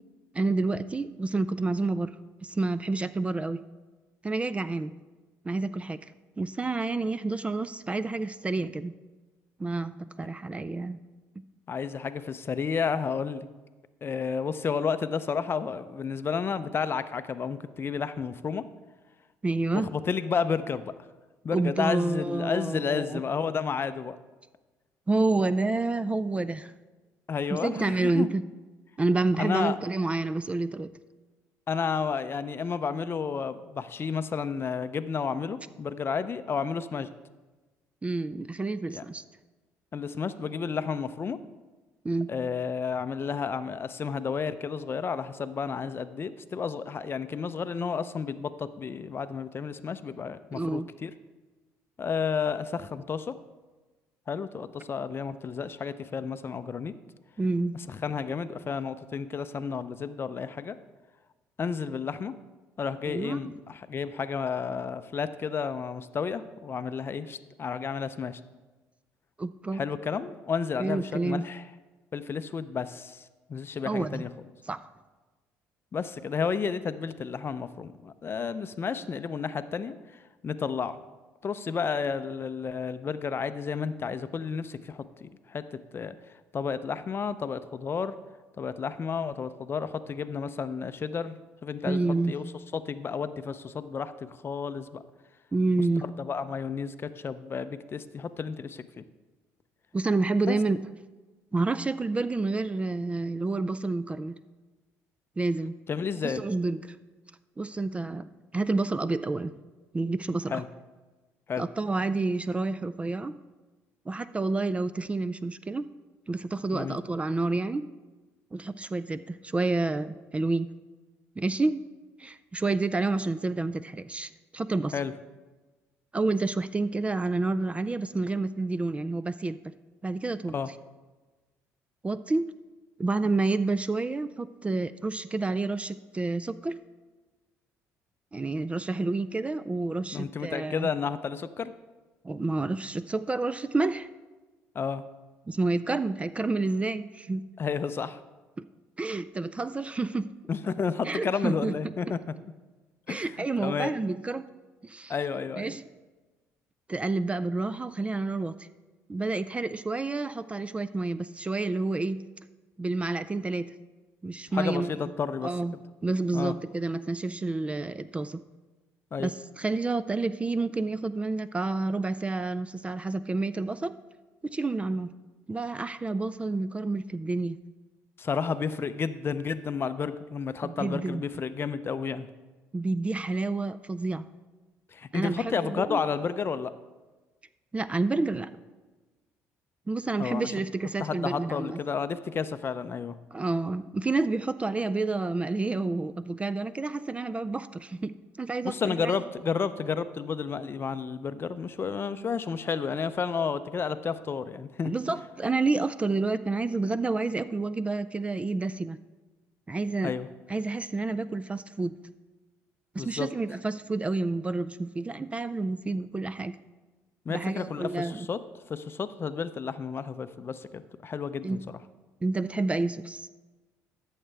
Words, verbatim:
انا دلوقتي بص انا كنت معزومه بره بس ما بحبش اكل بره قوي. فانا جايه جعانه، انا عايزه اكل حاجه والساعه يعني حداشر ونص، فعايزه حاجه في السريع كده. ما تقترح عليا؟ عايز حاجة في السريع هقول لك. آه، بصي، هو الوقت ده صراحة هو بالنسبة لنا بتاع العكعكة بقى. ممكن تجيبي لحمة مفرومة ايوه. واخبطي لك بقى برجر بقى. برجر ده اوبا، عز ال- عز العز بقى، هو ده ميعاده بقى. هو ده هو ده. ازاي ايوه. بتعمله انت؟ انا بعمل بحب اعمله انا بطريقه معينه، بس قولي طريقتك. انا يعني اما بعمله بحشيه مثلا جبنة واعمله برجر عادي، او اعمله سماشد. امم خليني في يعني السماشت. السماشد بجيب اللحمة المفرومة، امم آه، اعمل لها أعمل- اقسمها دوائر كده صغيره على حسب بقى انا عايز قد ايه، بس تبقى صغ... يعني كميه صغيره، لان هو اصلا بيتبطط بي... بعد ما بيتعمل سماش بيبقى اه. مفروض كتير. آه، اسخن طاسه. حلو، تبقى الطاسه اللي هي ما بتلزقش، حاجه تيفال مثلا او جرانيت. امم اسخنها جامد، يبقى فيها نقطتين كده سمنه ولا زبده ولا اي حاجه. انزل باللحمه، اروح جاي ايوه. ايه، جايب حاجه فلات كده مستويه، واعمل لها ايه، شت- اروح جاي اعملها سماش. اوبا. حلو الكلام، وانزل عليها حلو بشويه الكلام. ملح، فلفل اسود بس، ما انزلش بيها حاجه هو ده تانية خالص. صح. بس كده، هو هي دي تتبيلة اللحمة المفرومة. آه، نسماش نقلبه الناحية التانية، نطلعه. ترصي بقى ال- ال- البرجر عادي زي ما انت عايزة، كل اللي نفسك فيه حطيه. حتة آه، طبقة لحمة، طبقة خضار، طبقة لحمة وطبقة خضار. احط جبنة مثلا شيدر، شوف انت عايز تحط ايه، امم وصوصاتك بقى ودي في الصوصات براحتك خالص بقى. مستردة امم بقى، مايونيز، كاتشب، آه، بيك تيستي، حط اللي انت نفسك فيه. بص انا بحبه بس دايما. ما اعرفش اكل برجر من غير آه، اللي هو البصل المكرمل. لازم. تعمليه بص مش ازاي؟ برجر. بص انت، هات البصل الابيض اولا، ما تجيبش بصل حلو. احمر. حلو. تقطعه عادي شرايح رفيعه، وحتى والله لو تخينه مش مشكله، بس هتاخد وقت جميل. اطول على النار يعني. وتحط شويه زبده شويه حلوين، ماشي، وشويه زيت عليهم عشان الزبده ما تتحرقش. تحط البصل حلو. اول تشويحتين كده على نار عاليه، بس من غير ما تدي لون يعني، هو بس يدبل. بعد كده توطي. اه. وطي. وبعد ما يدبل شويه حط، رش كده عليه رشه آه، سكر، يعني رشه حلوين كده ورشه انت آه، متأكدة انها حاطة عليه سكر؟ ما هو رشه سكر ورشه ملح. اه. بس ما هو يتكرمل، هيتكرمل ازاي؟ ايوه صح. انت بتهزر. حط كراميل ولا ايه؟ ايوه ما هو فعلا تمام. بيتكرم. ايوه ايوه ماشي. ايوه. تقلب بقى بالراحه وخليه على نار واطيه. بدأ يتحرق شويه، حط عليه شويه ميه، بس شويه اللي هو ايه، بالمعلقتين ثلاثه، مش حاجة ميه بسيطة م... تضطري بس اه كده. بس بالظبط اه. كده، ما تنشفش ال- الطاسه. ايوه. بس تخليه تقعد تقلب فيه، ممكن ياخد منك آه ربع ساعه نص ساعه على حسب كميه البصل، وتشيله من على النار. بقى احلى بصل مكرمل في الدنيا. صراحة بيفرق جدا جدا مع البرجر، لما يتحط على البرجر جدا. بيفرق جامد قوي يعني. بيديه حلاوه فظيعه. انت انا بتحطي افوكادو بحبه. على البرجر ولا لا؟ لا على البرجر لا. بص انا ما اه، انا بحبش شفت شفت الافتكاسات في حد البرجر حطه قبل عامه. كده، اه دي افتكاسة فعلا، ايوه. اه في ناس بيحطوا عليها بيضه مقليه وافوكادو، انا كده حاسه ان انا بقى بفطر. انا مش عايزه بص، افطر انا فراخ. جربت جربت جربت البيض المقلي مع البرجر، مش و- مش وحش ومش حلو يعني، هي فعلا اه انت كده قلبتيها فطار يعني. بالظبط، انا ليه افطر دلوقتي؟ انا عايزه اتغدى وعايزه اكل وجبه كده ايه دسمه. عايزه ايوه عايزه احس ان انا باكل فاست فود. بس مش لازم يبقى بالظبط. فاست فود قوي من بره مش مفيد، لا انت عامله مفيد بكل حاجه. ما هي الفكرة بحاجه كلها في كلها. الصوصات في الصوصات وتتبيلة اللحمة، ملح وفلفل، بس كده بتبقى حلوة جدا انت صراحة. انت بتحب اي صوص؟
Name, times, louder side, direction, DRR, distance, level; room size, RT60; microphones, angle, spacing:
voice 1, 0.3-3.6 4.2-4.9 5.4-6.0 6.4-8.9 9.6-11.0 19.4-19.9 21.5-23.2 25.1-26.7 27.5-28.4 29.0-30.9 38.0-39.2 42.0-42.3 50.5-50.9 57.4-57.8 63.1-63.4 69.4-69.8 70.8-71.4 73.8-74.3 74.7-74.8 91.8-92.3 95.5-96.0 99.9-100.8 101.5-104.4 105.4-105.7 106.2-107.0 107.6-109.5 109.9-110.6 111.6-113.4 114.1-115.9 116.3-117.9 118.5-120.7 121.4-121.9 122.2-124.9 126.1-129.7 130.0-130.5 132.0-132.4 133.0-136.7 138.3-140.9 142.2-144.1 145.5-147.4 148.6-148.7 149.0-150.3 151.0-151.7 153.1-154.5 154.8-155.1 155.6-155.8 156.9-158.6 159.1-162.2 162.8-163.7 164.2-164.9 165.4-165.8 166.0-168.4 169.2-173.9 174.4-175.1 175.5-177.6 180.6-181.2 182.7-184.2 185.1-186.0 187.7-188.5 189.9-191.8 193.3-199.1 204.8-209.0 209.7-210.1 210.5-211.9 212.9-216.6 217.3-218.3 221.4-221.6 222.2-223.3, right 3 dB, 20° right, 14 dB, 0.3 m, -29 dB
voice 2, 11.7-13.5 14.0-18.6 19.7-20.9 21.4-24.2 27.3-28.3 29.4-29.8 31.7-37.1 38.9-39.0 39.9-41.4 42.3-51.1 52.0-53.3 54.3-56.9 57.9-60.8 61.6-62.3 62.8-68.4 69.7-71.6 72.1-74.3 75.9-79.9 80.4-81.0 81.4-86.2 86.5-88.1 88.6-91.4 91.6-92.0 92.3-92.4 92.7-94.1 94.4-95.0 96.0-99.0 100.5-100.6 105.9-106.4 110.5-110.6 111.5-111.6 116.7-117.0 124.9-125.1 130.5-130.7 140.1-141.7 144.7-145.0 147.6-148.2 150.5-152.2 153.1-153.9 155.1-155.8 164.5-165.5 166.3-166.5 169.1-169.3 178.2-182.3 184.9-186.7 190.2-190.5 191.0-193.2 198.6-204.9 210.0-210.3 213.0-213.3 217.3-218.4 218.7-221.6, left 6 dB, 40° left, 12 dB, 0.5 m, -31 dB
13.5 x 6.5 x 3.4 m, 1.2 s
supercardioid pair, 75°, 6 cm